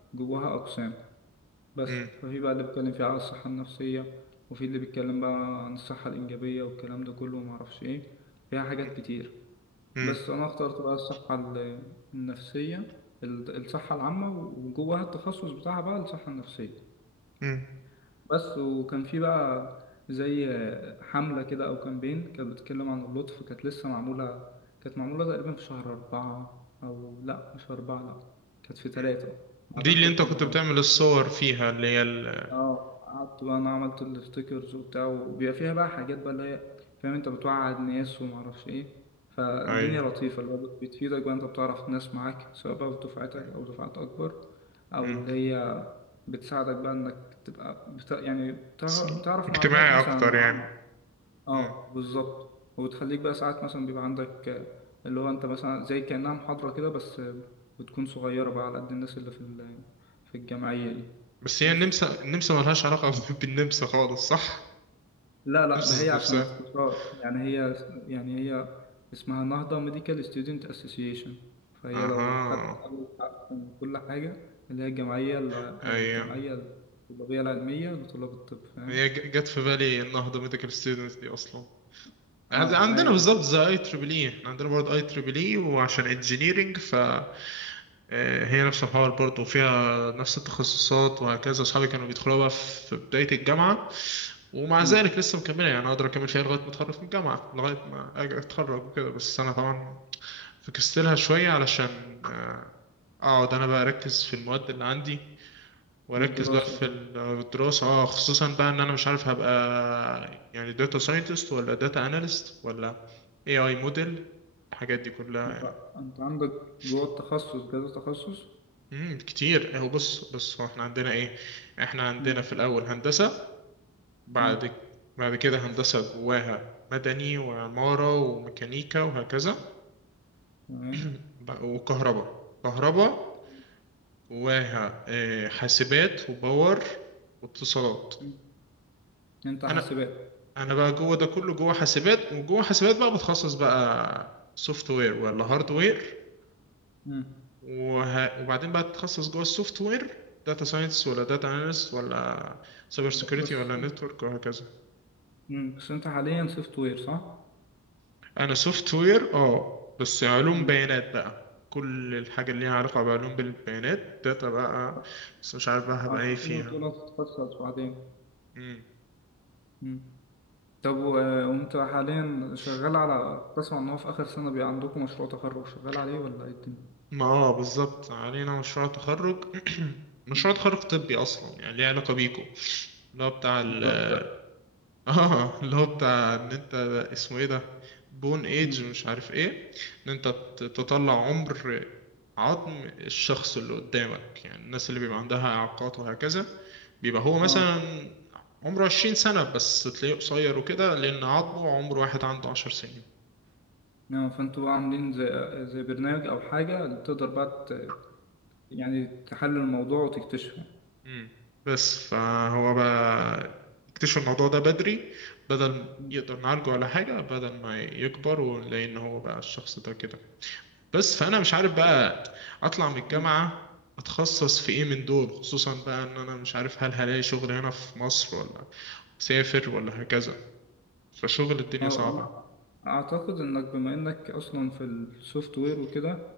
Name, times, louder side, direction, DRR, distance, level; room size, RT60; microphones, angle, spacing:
voice 1, 0.1-0.9 1.8-4.1 4.5-8.0 8.5-9.3 10.0-12.8 13.2-16.7 18.3-19.7 20.1-24.4 25.0-26.5 26.8-28.1 28.8-29.3 29.7-30.6 32.5-32.8 33.1-36.6 37.0-38.9 39.4-44.3 44.9-45.9 46.3-47.1 47.5-50.6 51.5-52.3 52.8-54.7 55.0-57.4 57.9-59.8 60.3-61.1 61.6-61.8 65.5-66.5 66.7-68.7 69.1-71.4 71.8-74.4 74.7-76.7 77.1-79.0 82.5-83.2 94.8-95.0 106.2-106.8 115.4-116.5 116.8-118.4 122.2-122.4 124.4-124.6 130.7-131.0 138.2-138.3 139.4-140.1 147.1-147.3 153.1-153.9 155.5-157.2 160.5-160.7 166.1-166.9 167.2-167.9 169.8-170.0 170.8-176.9 180.3-180.5 183.7-184.2 188.6-188.8 197.4-197.6 204.1-207.9 208.7-210.7 216.0-216.1 223.1-223.3 231.8-232.3 232.8-236.2, left 2 dB, 45° left, 9 dB, 2.0 m, -31 dB
voice 2, 29.8-32.5 39.7-40.0 45.0-45.2 48.9-49.2 49.6-50.6 51.6-51.7 61.4-64.6 65.7-66.5 71.9-72.7 75.8-76.3 78.9-81.6 81.9-82.1 82.5-87.8 88.1-99.9 100.2-102.6 103.2-105.7 106.1-112.9 113.5-114.2 114.7-115.7 118.9-123.3 124.3-124.7 125.2-126.6 126.9-129.6 130.9-132.2 132.6-133.1 134.3-137.0 137.5-138.0 139.7-139.8 140.6-144.3 144.6-146.1 147.6-150.1 150.5-154.6 158.4-159.7 160.0-161.3 161.7-164.0 164.2-166.7 168.5-168.8 172.6-172.8 177.1-179.4 179.7-180.0 180.3-182.9 183.1-184.2 185.1-191.8 192.4-198.1 198.6-203.0 211.0-211.3 211.7-213.5 214.0-220.1 220.4-220.6 220.9-223.5 224.0-230.3 231.2-232.3, right 4 dB, 50° right, 11 dB, 1.5 m, -26 dB
29.0 x 18.0 x 6.2 m, 0.85 s
head